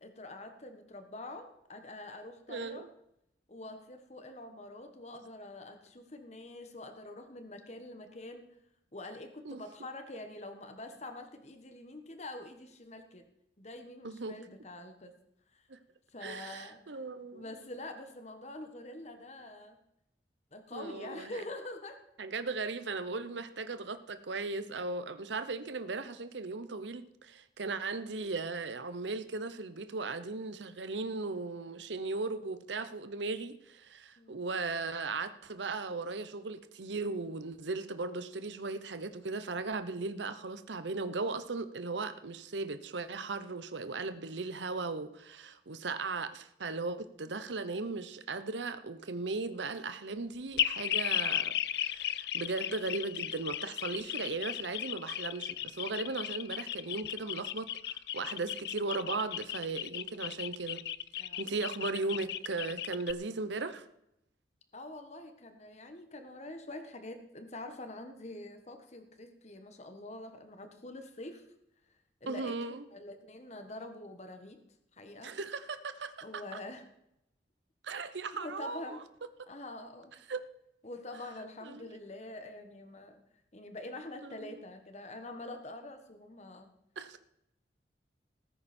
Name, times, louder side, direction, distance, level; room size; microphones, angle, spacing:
voice 1, 0.0-2.9 3.5-8.6 8.9-13.2 13.6-15.1 15.5-15.6 16.1-17.0 17.3-19.8 20.5-22.0 34.2-34.4 61.2-61.4 61.8-61.9 64.7-71.5 72.2-72.6 72.9-74.6 74.9-75.3 76.2-76.8 77.9-78.0 78.3-79.0 79.5-80.1 80.8-83.2 83.5-86.7, left 2 dB, 40° left, 1.4 m, -45 dB
voice 2, 2.5-2.9 9.4-9.6 14.0-14.4 15.7-15.8 16.2-17.5 20.7-21.3 22.2-60.9 61.4-63.8 72.3-72.8 75.2-76.6 77.8-79.0 80.3-80.4 81.6-82.0 84.2-84.5 87.0-87.2, right 3 dB, 85° right, 0.9 m, -37 dB
sound 1, 50.6-63.1, left 11 dB, 60° left, 0.4 m, -35 dB
18.5 x 9.9 x 4.4 m
head